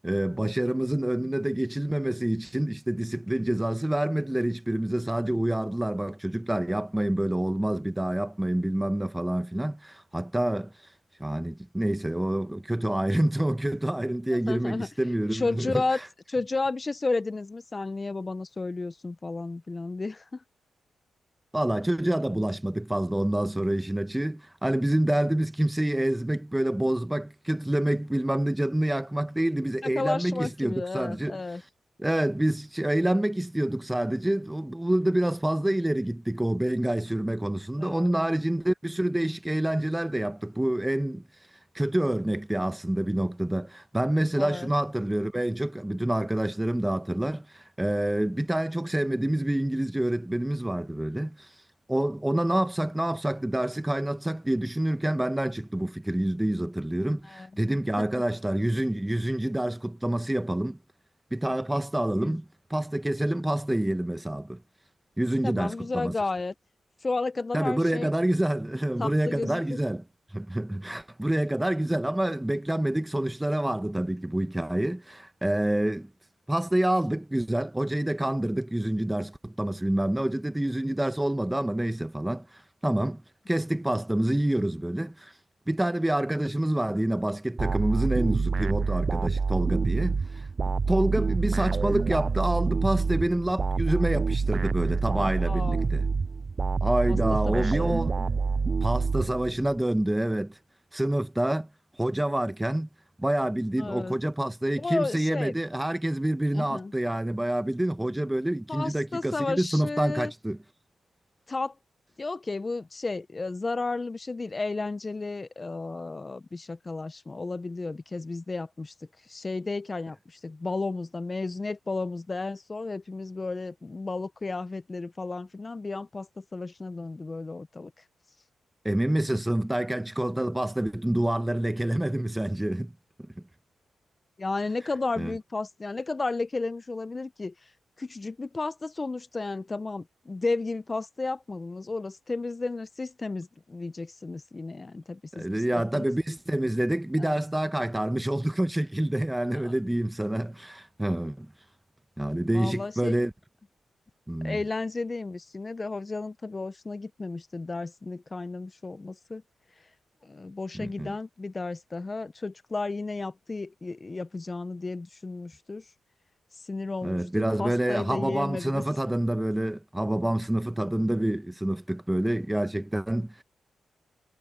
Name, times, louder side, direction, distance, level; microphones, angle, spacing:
voice 1, 0.0-10.7 11.2-15.8 21.5-31.4 32.0-41.2 41.7-51.5 51.9-60.8 61.3-62.4 62.7-64.6 65.2-66.1 67.5-70.0 70.3-76.1 76.5-82.5 82.8-83.2 83.5-85.3 85.7-90.5 90.9-96.1 96.8-98.1 98.8-100.5 100.9-101.7 102.0-102.9 103.2-110.6 128.8-132.9 133.2-133.3 135.2-135.3 145.3-151.5 152.2-153.3 154.3-154.6 160.7-161.1 167.0-173.3, right 1 dB, 10° right, 1.2 m, -27 dB
voice 2, 14.3-14.9 15.3-16.0 16.3-20.4 29.8-31.6 37.8-38.1 44.4-44.7 57.3-57.5 58.0-58.1 62.2-62.4 65.4-66.5 67.0-68.1 69.0-69.8 95.5-95.9 97.1-97.2 97.5-98.0 103.8-104.1 104.8-105.5 106.5-106.9 108.7-110.3 111.5-111.7 112.2-118.9 119.3-127.9 134.4-137.5 138.0-145.5 145.7-146.1 147.2-147.4 149.5-149.9 152.5-153.2 154.4-159.4 160.2-165.8 166.7-168.8, left 3 dB, 35° left, 1.0 m, -33 dB
sound 1, 87.6-99.8, right 4 dB, 50° right, 0.3 m, -27 dB
cardioid pair, 50°, 0 cm